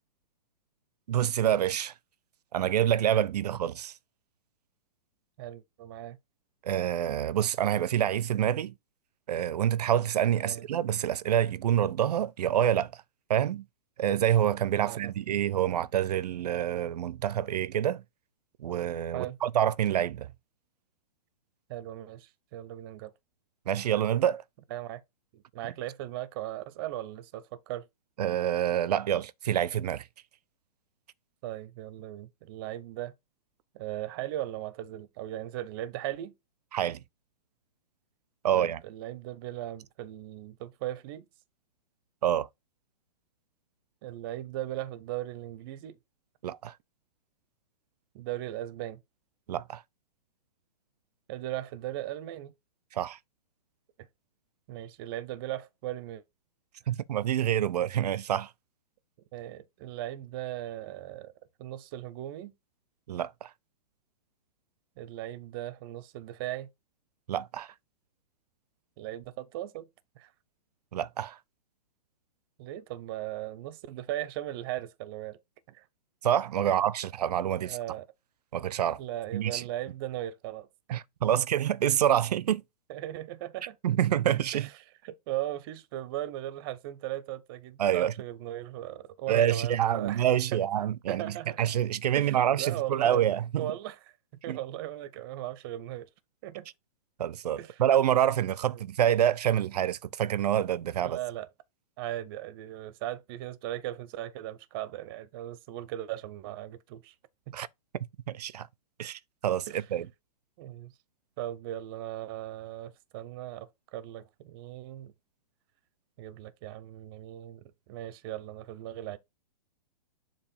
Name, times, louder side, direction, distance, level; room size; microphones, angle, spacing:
voice 1, 1.1-1.9 2.5-3.9 6.6-8.7 9.3-13.0 13.3-13.7 14.0-18.0 18.6-20.3 23.7-24.4 28.2-30.1 36.7-37.0 38.4-38.8 42.2-42.5 46.4-46.7 49.5-49.8 52.9-53.2 56.9-58.5 63.1-63.5 67.3-67.7 70.9-71.4 76.2-77.8 78.5-79.0 79.3-79.6 80.9-82.6 83.8-84.7 87.8-88.1 89.3-93.7 94.5-94.6 97.2-101.2 107.5-107.7 107.9-108.7 109.0-110.1, right 10 dB, 75° right, 0.6 m, -27 dB
voice 2, 5.4-6.2 10.4-10.7 14.8-15.4 19.1-19.4 21.7-23.1 24.7-25.0 25.3-27.9 31.4-33.1 33.7-36.3 38.5-41.3 44.0-46.0 48.1-49.0 51.3-52.5 54.7-56.2 59.3-61.3 61.6-62.5 65.0-66.7 69.0-69.9 70.2-70.3 72.6-75.4 75.7-75.9 77.6-78.0 79.0-80.7 81.3-81.4 82.9-83.8 84.5-84.7 85.0-90.2 90.5-90.6 91.1-91.7 92.1-93.2 93.6-94.0 94.4-96.1 96.4-96.7 97.6-97.8 98.7-98.8 101.0-101.5 102.0-107.1 109.7-109.8 110.6-110.9 111.4-115.1 116.2-119.2, right 13 dB, 35° right, 0.7 m, -38 dB
7.2 x 2.9 x 4.9 m
hypercardioid pair, 150°, 21 cm